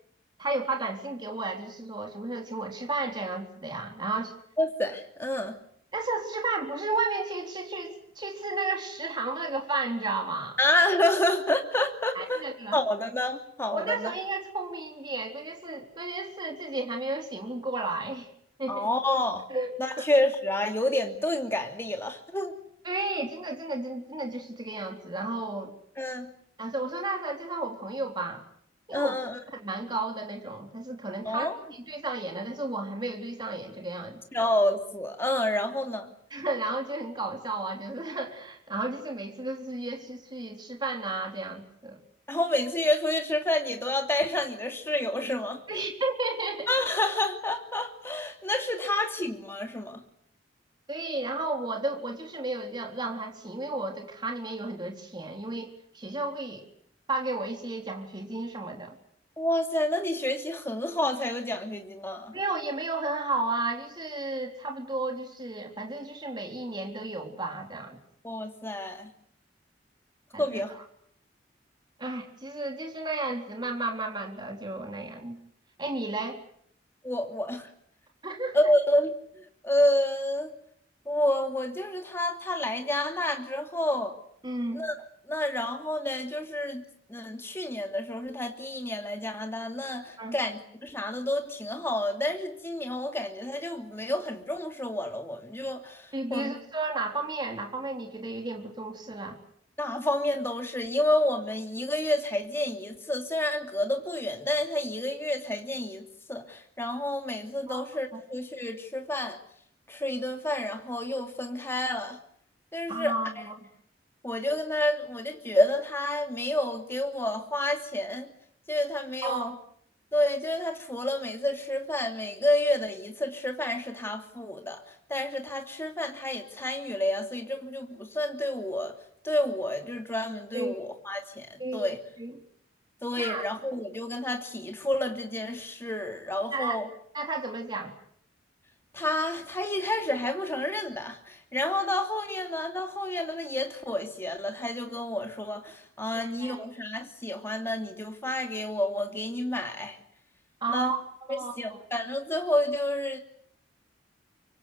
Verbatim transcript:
他有发短信给我呀，就是说什么时候请我吃饭这样子的呀。然后，哇塞，嗯但是吃饭不是外面去吃去去吃那个食堂的那个饭，你知道吗？啊，太那个了。好的呢，好的呢。我那时候应该聪明一点，关键是关键是自己还没有醒悟过来。哦，那确实啊，有点钝感力了。对，真的真的真真的就是这个样子。然后，嗯然后我说那时候介绍我朋友吧，因为我朋友嗯嗯很蛮高的那种，但是可能嗯，他已哦，经对上眼了，但是我还没有对上眼这个样子。笑死，嗯，然后呢？然后就很搞笑啊，就是然后就是每次都是约出去吃饭呐、这样子。然后每次约出去吃饭，你都要带上你的室友是吗？那是他请吗？是吗？对，然后我的我就是没有让让他请，因为我的卡里面有很多钱，因为学校会发给我一些奖学金什么的。哇塞，那你学习很好才有奖学金呢。没有也没有很好啊，就是差不多就是反正就是每一年都有吧，这样子。哇塞，反正特别好。哎，其实就是那样子，慢慢慢慢的就那样子。哎，你嘞？我我呃，我我就是他，他来加拿大之后，那嗯那然后呢，就是嗯，去年的时候是他第一年来加拿大，那嗯。感情啥的都挺好的，但是今年我感觉他就没有很重视我了，我们就比比如说哪方面哪方面你觉得有点不重视了？哪方面都是，因为我们一个月才见一次，虽然隔得不远，但是他一个月才见一次，然后每次都是出去吃饭，吃一顿饭，然后又分开了，就是哎，啊，我就跟他，我就觉得他没有给我花钱，就是他没有，哦，对，就是他除了每次吃饭，每个月的一次吃饭是他付的。但是他吃饭他也参与了呀，所以这不就不算对我对我就是专门对我对花钱，对对对。那对，然后我就跟他提出了这件事，然那他后那他怎么讲？他他一开始还不承认的，然后到后面呢，到后面呢他也妥协了，他就跟我说，啊、你有啥喜欢的你就发给我，我给你买，那就行，哦，反正最后就是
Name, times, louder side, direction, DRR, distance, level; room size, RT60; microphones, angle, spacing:
voice 1, 0.4-4.3 5.9-10.6 12.1-12.8 13.7-18.3 18.6-18.9 19.5-19.7 22.8-25.7 26.6-28.4 28.9-29.1 29.5-31.5 31.9-34.5 36.3-42.0 45.7-46.7 50.9-56.7 57.1-59.0 62.3-68.0 70.3-70.6 72.0-75.4 75.8-76.4 78.2-78.6 84.4-84.8 90.2-90.4 96.1-99.4 107.7-107.8 108.1-108.2 112.9-113.7 119.2-119.5 130.5-130.7 131.6-131.9 132.2-132.4 133.2-133.5 136.5-136.8 137.1-137.9 146.2-146.7 150.6-151.0 151.3-151.8, right 2 dB, 25° right, 2 dB, 3.8 m, -33 dB
voice 2, 4.6-5.5 10.6-12.4 12.7-14.1 18.7-19.4 19.8-22.5 26.0-26.3 28.9-29.4 31.2-31.6 34.3-36.1 42.3-45.8 46.7-50.0 59.4-62.3 68.2-69.1 70.4-70.7 77.0-77.7 78.5-80.5 81.1-84.1 84.7-84.9 85.3-86.8 87.1-96.5 99.8-106.0 106.3-109.4 109.9-112.2 112.7-113.1 114.2-118.3 118.7-119.5 120.1-124.8 125.1-128.9 129.2-132.0 133.0-136.9 138.9-150.0 150.7-150.9 151.3-153.2, left 1 dB, 15° left, 5 dB, 2.6 m, -29 dB
25.0 x 24.0 x 8.1 m, 0.66 s
head